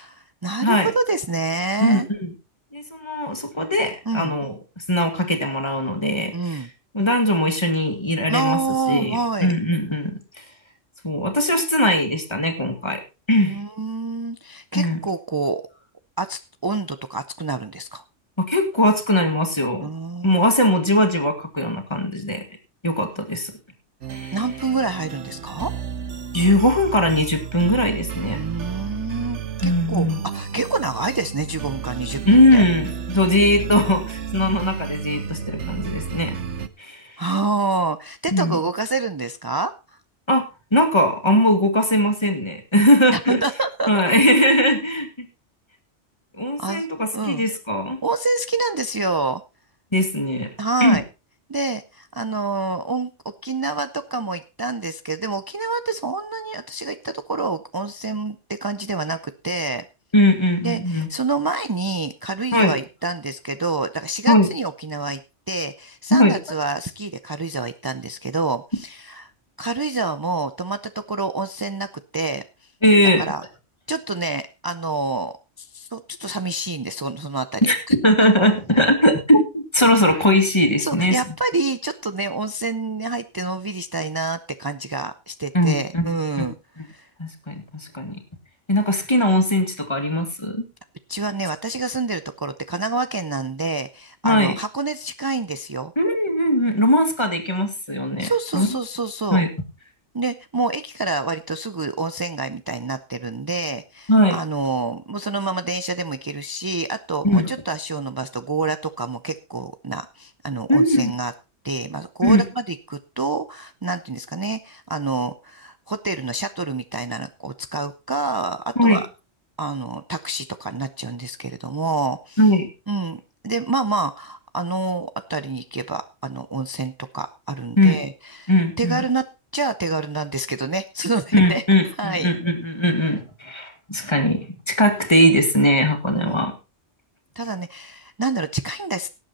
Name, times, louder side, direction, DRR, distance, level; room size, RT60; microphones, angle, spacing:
voice 1, 0.0-2.1 4.1-4.3 6.3-6.7 8.3-9.5 13.4-15.6 16.2-18.0 19.8-20.4 24.3-25.7 28.3-30.1 30.3-32.6 37.2-39.7 43.1-43.9 46.6-46.9 47.1-47.5 48.0-49.4 50.6-51.0 51.5-53.1 53.4-59.8 60.6-65.2 65.5-69.3 69.6-71.9 72.1-72.4 73.2-73.4 73.9-77.6 77.9-78.0 80.8-86.5 86.9-87.1 91.1-95.9 98.2-99.4 100.1-111.3 111.6-119.0 119.6-122.5 122.9-128.1 128.4-128.5 128.8-129.2 129.5-131.6 132.0-132.3 136.1-136.5 137.4-139.1, right 3 dB, 30° right, 11 dB, 0.4 m, -27 dB
voice 2, 1.8-2.3 2.7-4.6 4.9-6.6 6.9-8.6 8.9-10.2 11.0-13.0 13.3-13.6 14.7-15.0 18.4-19.9 20.2-22.4 22.8-23.5 24.1-24.4 26.3-28.4 29.6-30.2 32.3-36.4 36.8-37.0 38.3-38.6 40.3-40.4 40.7-43.4 43.9-45.3 46.4-48.0 49.9-50.5 50.8-51.0 60.1-61.1 62.5-62.7 64.3-64.5 66.1-66.3 72.8-73.2 77.6-77.8 78.0-81.2 85.5-86.1 86.4-86.5 87.2-87.6 87.9-88.2 88.7-90.7 94.2-94.6 96.0-98.7 99.3-99.5 104.1-104.4 107.2-107.5 110.7-111.1 112.2-112.4 118.8-119.0 122.4-122.7 127.8-128.0 128.5-129.0 131.3-136.5, equal, 25° left, 5 dB, 2.2 m, -19 dB
sound 1, 24.0-36.7, right 8 dB, 75° right, 1.3 m, -32 dB
17.5 x 7.9 x 4.1 m, 0.30 s
omnidirectional pair, 1.2 m